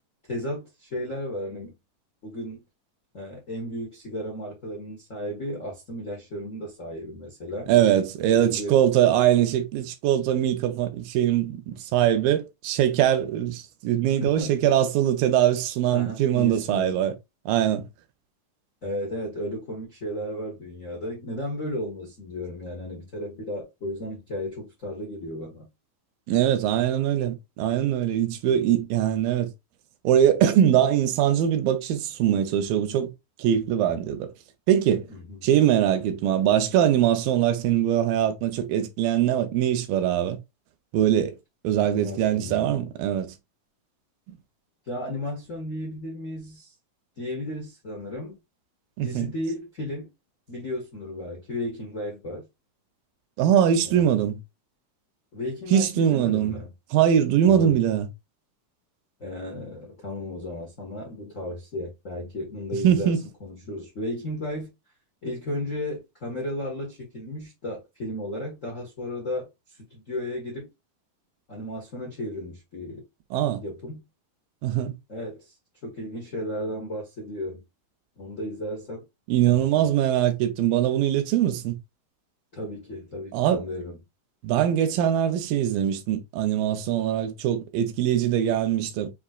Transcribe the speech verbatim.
tezat şeyler var. Hani bugün e, en büyük sigara markalarının sahibi astım ilaçlarının da sahibi mesela. Evet, ya da Ve çikolata aynı şekilde çikolata Milka fa- şeyin sahibi şeker neydi o şeker hastalığı tedavisi sunan ha, firmanın da sahibi. Viesens. Aynen. Evet, evet, öyle komik şeyler var dünyada. Neden böyle olmasın diyorum yani. Hani bir tarafıyla o yüzden hikaye çok tutarlı geliyor bana. Evet, aynen öyle. Aynen öyle. Hiçbir yani evet. Oraya daha insancıl bir bakış açısı sunmaya çalışıyor. Bu çok keyifli bence de. Peki, Hı hı. şeyi merak ettim abi. Başka animasyon olarak senin böyle hayatına çok etkileyen ne, ne iş var abi? Böyle özellikle etkileyen işler var mı? Animasyon. Evet. Ya animasyon diyebilir miyiz? Diyebiliriz sanırım. Dizi değil, film. Biliyorsundur belki. Waking Life var. Aha, hiç Ee, duymadım. Waking Hiç Life izlemedin mi? duymadım. Hayır, duymadım Bu bile. Ee, tamam, o zaman sana bu tavsiye. Belki bunu da izlersin, konuşuruz. Waking Life ilk önce kameralarla çekilmiş da film olarak, daha sonra da stüdyoya girip animasyona çevrilmiş bir Aa. yapım. Evet, çok ilginç şeylerden bahsediyor. Onu da izlersen İnanılmaz merak ettim. Bana bunu iletir misin? tabii ki, tabii ki Abi, gönderirim. ben geçenlerde şey izlemiştim. Animasyon olarak çok etkileyici de gelmişti.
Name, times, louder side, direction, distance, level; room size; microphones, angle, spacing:
voice 1, 0.3-1.8 2.2-2.6 3.1-7.7 8.3-8.9 14.2-14.6 15.9-17.0 18.8-25.7 35.1-35.5 41.8-42.9 44.9-46.7 47.2-48.4 49.0-50.1 50.5-52.5 53.8-54.1 55.3-56.7 57.4-57.8 59.2-64.7 65.2-70.7 71.5-73.0 73.6-74.0 75.1-75.5 75.8-77.6 78.2-79.1 79.5-79.9 82.5-84.0, left 1 dB, 85° left, 0.7 m, -34 dB
voice 2, 7.7-17.1 17.5-17.9 26.3-29.5 30.0-33.1 33.4-34.3 34.7-35.0 35.4-40.4 40.9-41.3 41.6-43.3 49.0-49.3 53.4-54.4 55.7-56.6 56.9-58.1 62.8-63.2 73.3-73.6 74.6-74.9 79.3-81.8 83.3-83.6 84.4-89.1, right 10 dB, 90° right, 2.5 m, -22 dB
7.1 x 3.1 x 2.3 m
omnidirectional pair, 3.9 m